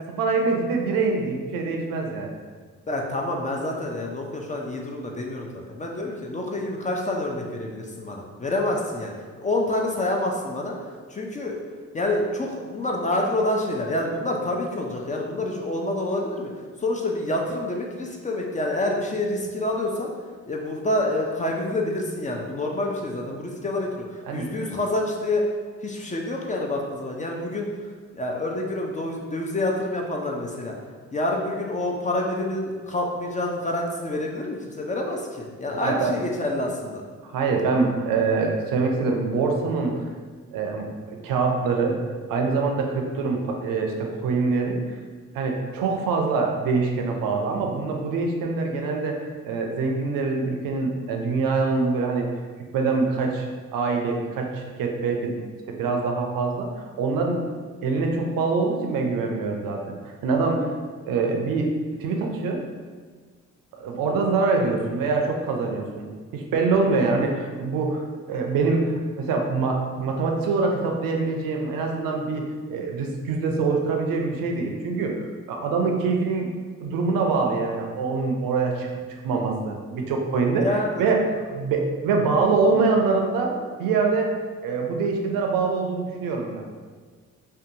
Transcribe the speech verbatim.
Bana Emre'de bire indi. Bir şey değişmez yani. Ya, tamam ben zaten yani Nokia şu an iyi durumda demiyorum zaten. Ben diyorum ki Nokia gibi kaç tane örnek verebilirsin bana? Veremezsin yani. on tane sayamazsın bana. Çünkü yani çok bunlar nadir olan şeyler. Yani bunlar tabii ki olacak. Yani bunlar hiç olmadan olabilir mi? Sonuçta bir yatırım demek risk demek yani. Eğer bir şeye riskini alıyorsan ya burada e, kaybedebilirsin yani. Bu normal bir şey zaten. Bu riski alarak yüzde yüz kazanç diye hiçbir şey yok yani baktığınız zaman. Yani bugün yani örnek veriyorum dövize yatırım yapanlar mesela. Yarın bir gün o para biriminin kalkmayacağının garantisini verebilir mi? Kimse veremez ki. Yani aynı şey geçerli aslında. Hayır ben e, söylemek istedim. Borsanın e, kağıtları aynı zamanda kriptonun e, işte coinleri yani çok fazla değişkene bağlı ama bunda bu değişkenler genelde e, zenginlerin, ülkenin, e, dünyanın böyle hani hükmeden birkaç aile, birkaç şirket ve işte biraz daha fazla onların eline çok bağlı olduğu için ben güvenmiyorum zaten. Yani adam e, bir tweet atıyor, orada zarar ediyorsun veya çok kazanıyorsun. Hiç belli olmuyor yani. Bu e, benim mesela ma matematiksel olarak hesaplayabileceğim, en azından bir e, risk yüzdesi oluşturabileceğim bir şey değil. Çünkü adamın keyfinin durumuna bağlı yani onun oraya çık çıkmaması birçok coin'de yani. ve be, ve bağlı olmayanların da bir yerde e, bu değişimlere bağlı olduğunu düşünüyorum ben.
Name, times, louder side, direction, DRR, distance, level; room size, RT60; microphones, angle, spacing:
voice 1, 0.1-2.3 24.3-24.5 35.8-36.1 37.2-40.1 40.5-42.0 42.3-44.8 45.3-52.3 52.7-53.5 53.7-55.3 55.7-56.7 57.0-57.4 57.8-60.7 61.1-61.7 62.0-62.6 63.8-66.1 66.3-76.5 76.8-79.0 79.2-80.7 81.0-81.2 81.5-83.5 83.8-84.3 84.6-86.6, right 4 dB, 70° right, 2 dB, 0.5 m, -24 dB
voice 2, 2.9-10.8 11.1-11.6 11.9-16.5 16.8-20.1 20.5-25.4 25.8-27.7 28.1-30.7 31.1-37.0 64.1-64.2 80.6-81.1, left 1 dB, 20° left, 0 dB, 0.4 m, -27 dB
2.7 x 2.2 x 2.7 m, 1.5 s
supercardioid pair, 50°, 35 cm